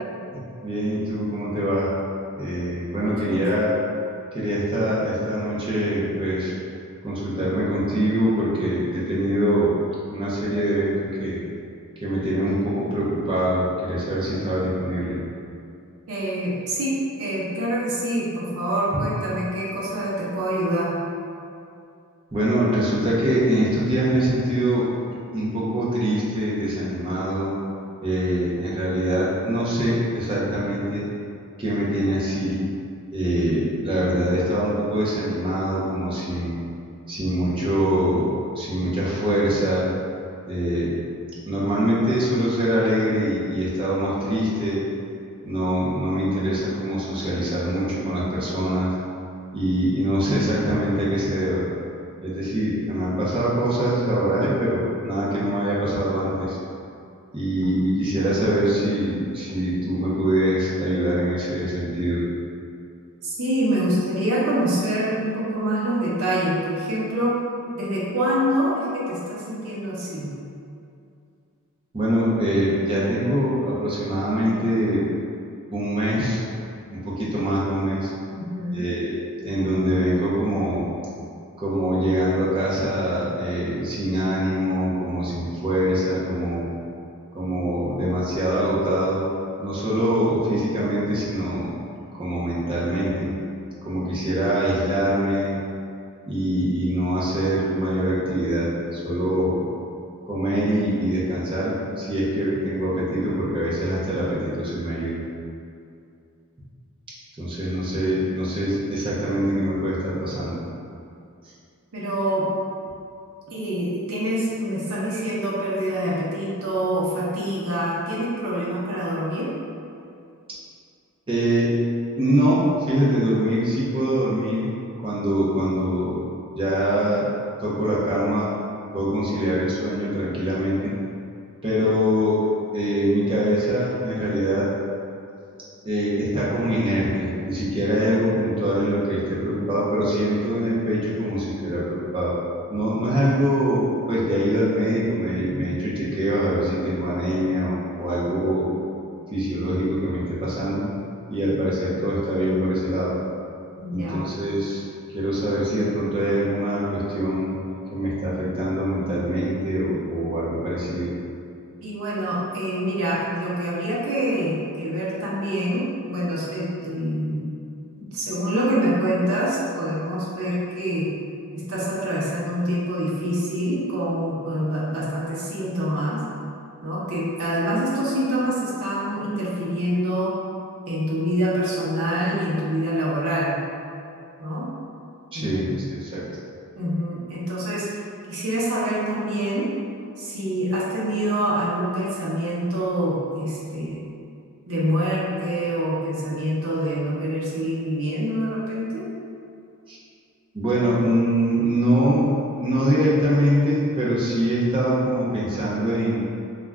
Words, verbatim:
Bien, ¿y tú cómo te va? Eh, bueno, quería, quería esta, esta noche pues consultarme contigo porque he tenido una serie de eventos que, que me tienen un poco preocupado. Quería saber si estabas disponible. Eh, sí, eh, claro que sí. Por favor, cuéntame en qué cosa te puedo ayudar. Bueno, resulta que en estos días me he sentido un poco triste, desanimado. Eh, en realidad no sé exactamente qué me tiene así. Eh, la verdad estaba un poco desanimado, como sin, sin mucho, sin mucha fuerza. Eh, Normalmente suelo ser alegre y, y he estado más triste. No, no me interesa como socializar mucho con las personas y, y no sé exactamente a qué se deba. Es decir, me han pasado cosas laborales, pero nada que no me haya pasado antes. Y, y quisiera saber si, si tú me pudieras ayudar en ese sentido. Sí, me gustaría conocer un poco más los detalles. Por ejemplo, ¿desde cuándo es que te estás sintiendo así? Bueno, eh, ya tengo aproximadamente un mes, un poquito más de un mes, Ujú. eh, en donde vengo como, como llegando a casa eh, sin ánimo, como sin fuerza, como como demasiado agotado, no solo físicamente, sino como mentalmente, como quisiera aislarme y, y no hacer mayor actividad, solo comer y, y descansar si es que tengo apetito, porque a veces hasta el apetito se me ha ido. Entonces no sé, no sé exactamente qué me puede estar pasando. Pero eh, tienes, me estás diciendo pérdida de apetito, fatiga, ¿tienes problemas para dormir? Eh, no, fíjate, dormir sí puedo dormir cuando, cuando ya toco la cama, puedo conciliar el sueño tranquilamente, pero eh, mi cabeza en realidad eh, está como inerte, ni siquiera hay algo puntual en lo que esté preocupado, pero siento en el pecho como si estuviera preocupado. No, no es algo, pues ya he ido al médico, me, me he hecho chequeos a ver si tengo anemia o, o algo fisiológico que me esté pasando y al parecer todo está bien por ese lado. Ya. Entonces, quiero saber si de pronto hay alguna cuestión que me está afectando mentalmente o, o algo parecido. Y bueno, eh, mira, lo que habría que, que ver también, bueno, es el- el- según lo que me cuentas, podemos ver que estás atravesando un tiempo difícil con eh, ba- bastantes síntomas, ¿no? Que además estos síntomas están interfiriendo en tu vida personal y en tu vida laboral, ¿no? Sí, Em, sí, exacto. Ujú. Entonces, quisiera saber también si has tenido algún pensamiento, este, de muerte o pensamiento de no querer seguir viviendo de repente. Bueno, mm, no, no directamente, pero sí he estado como pensando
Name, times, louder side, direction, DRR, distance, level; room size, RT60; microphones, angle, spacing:
voice 1, 0.3-2.0 2.4-3.8 4.3-6.5 7.0-9.8 10.1-11.4 12.0-15.2 18.9-19.0 22.3-24.8 25.3-27.5 28.0-31.1 31.6-32.6 33.1-36.6 37.1-39.9 40.5-40.9 41.5-44.8 45.4-48.9 49.5-51.6 52.2-56.6 57.3-62.2 71.9-75.1 75.7-76.4 76.9-78.1 78.7-79.2 79.4-80.9 81.6-86.7 87.3-89.2 89.6-91.7 92.2-93.3 93.8-95.6 96.3-99.6 100.3-105.2 107.4-110.6 121.3-121.8 122.2-124.7 125.0-126.2 126.5-127.3 127.6-128.5 128.9-130.9 131.6-132.4 132.7-134.7 135.8-142.4 142.7-148.7 149.3-150.9 151.3-153.2 153.9-154.8 155.1-157.6 157.9-161.1 185.3-186.2 199.9-200.0 200.5-206.2, equal, 25° right, -7 dB, 0.5 m, -23 dB
voice 2, 3.0-3.5 16.1-20.9 63.2-67.3 67.7-70.3 78.3-78.9 111.9-112.5 113.5-119.5 153.8-154.2 161.8-167.5 168.0-171.1 171.5-176.2 176.8-180.3 180.9-183.6 184.4-184.7 185.3-185.8 186.8-188.0 188.3-189.7 190.2-194.0 194.7-199.1, equal, 70° right, -6 dB, 0.7 m, -25 dB
2.4 x 2.2 x 3.3 m, 2.5 s
head